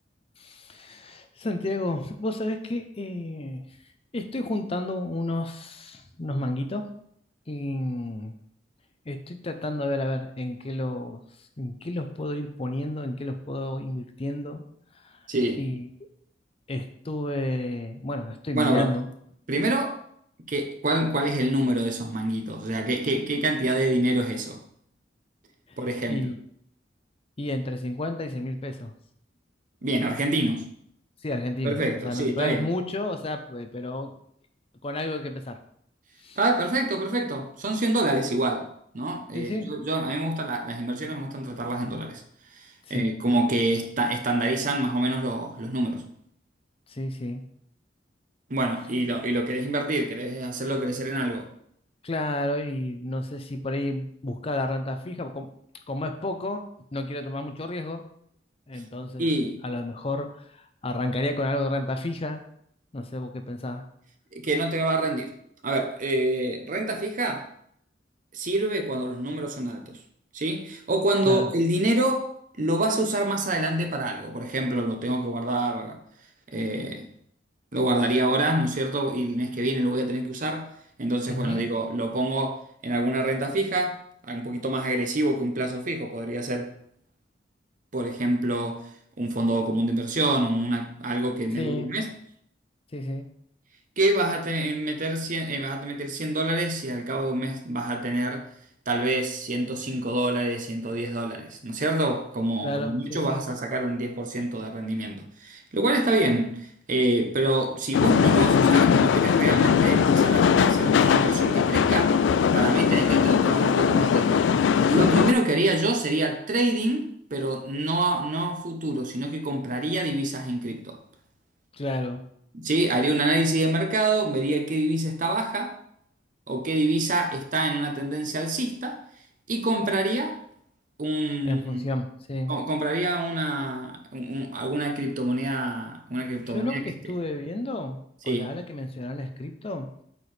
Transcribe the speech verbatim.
Santiago, vos sabés que eh, estoy juntando unos, unos manguitos y estoy tratando de ver, a ver en qué los, en qué los puedo ir poniendo, en qué los puedo invirtiendo. Sí. Y estuve, bueno, estoy Bueno, mirando. primero, ¿qué, cuál, cuál es el número de esos manguitos? O sea, ¿qué, qué, qué cantidad de dinero es eso? Por ejemplo. Y, y entre cincuenta y cien mil pesos. Bien, argentinos. Sí, argentino. O Perfecto, sea, no, sí, no está es bien. mucho, o sea, pues, pero con algo hay que empezar. Ah, perfecto, perfecto. Son cien dólares igual, ¿no? Y Eh, sí, yo, yo- a mí me gustan la- las inversiones, me gustan tratarlas en dólares. Eh, sí, como que esta- estandarizan más o menos los, los números. sí, sí. Bueno, y lo, y lo querés invertir, querés hacerlo crecer en algo. Claro, y no sé si por ahí buscar la renta fija, como, como es poco, no quiero tomar mucho riesgo, entonces a Y lo mejor arrancaría con algo de renta fija, no sé vos qué pensás. que no te va a rendir. A ver, eh, renta fija sirve cuando los números son altos, ¿sí? O cuando Claro, el dinero lo vas a usar más adelante para algo. Por ejemplo, lo tengo que guardar, eh, lo guardaría ahora, ¿no es cierto? Y el mes que viene lo voy a tener que usar. Entonces, bueno, ujú, digo, lo pongo en alguna renta fija, un poquito más agresivo que un plazo fijo. Podría ser, por ejemplo, un fondo común de inversión o una- algo que me dure un sí, mes. sí, sí, Que vas a tener- meter cien eh, vas a meter cien dólares y al cabo de un mes vas a tener tal vez ciento cinco dólares, ciento diez dólares, ¿no es cierto? Como, como claro, sí, mucho vas sí, a sacar un diez por ciento de rendimiento. Lo cual está bien, eh, pero si vos no lo vas a usar, no querés realmente sacar hacer una inversión que crezca, para mí tenés que tratar de meterlo en juego. Lo primero que haría yo sería trading, pero no, no a futuro, sino que compraría divisas en cripto. claro, ¿Sí? Haría un análisis de mercado, vería qué divisa está baja o qué divisa está en una tendencia alcista y compraría en un, función, sí. co- compraría una, un- alguna criptomoneda, una Yo criptomoneda lo que que esté. estuve viendo, porque Sí, ahora que mencionás la cripto.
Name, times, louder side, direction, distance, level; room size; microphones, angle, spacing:
voice 1, 0.4-3.6 4.1-6.9 7.5-8.3 9.1-11.2 11.6-14.6 14.9-15.2 15.6-15.9 16.7-19.1 26.1-26.3 27.4-28.9 31.2-31.8 32.0-34.2 34.8-35.6 36.2-36.4 39.3-39.7 42.9-43.1 46.9-47.4 52.0-55.5 55.9-56.6 56.9-58.0 58.7-59.3 59.6-62.4 62.9-63.9 71.2-71.5 81.3-81.7 91.6-91.9 92.9-93.3 102.6-103.4 121.7-122.2 131.4-132.5 136.5-138.0 138.2-139.9, left 1 dB, 35° left, 0.6 m, -31 dB
voice 2, 15.3-15.6 18.5-19.0 19.5-20.0 20.5-24.6 25.8-26.3 29.8-30.7 31.6-32.7 36.4-42.2 42.5-46.1 48.5-51.5 59.2-59.6 64.3-65.3 65.6-67.5 68.3-70.0 70.3-76.0 76.5-77.1 77.7-80.7 81.0-84.0 84.2-86.7 87.9-88.9 89.2-92.1 94.0-98.5 98.9-112.2 112.5-114.6 114.9-121.0 122.5-125.8 126.5-129.0 129.5-130.4 131.0-131.8 132.5-136.8 138.3-138.6, right 1 dB, 45° right, 0.9 m, -26 dB
sound 1, 107.9-115.3, left 7 dB, 85° left, 0.3 m, -20 dB
8.1 x 4.5 x 3.4 m
head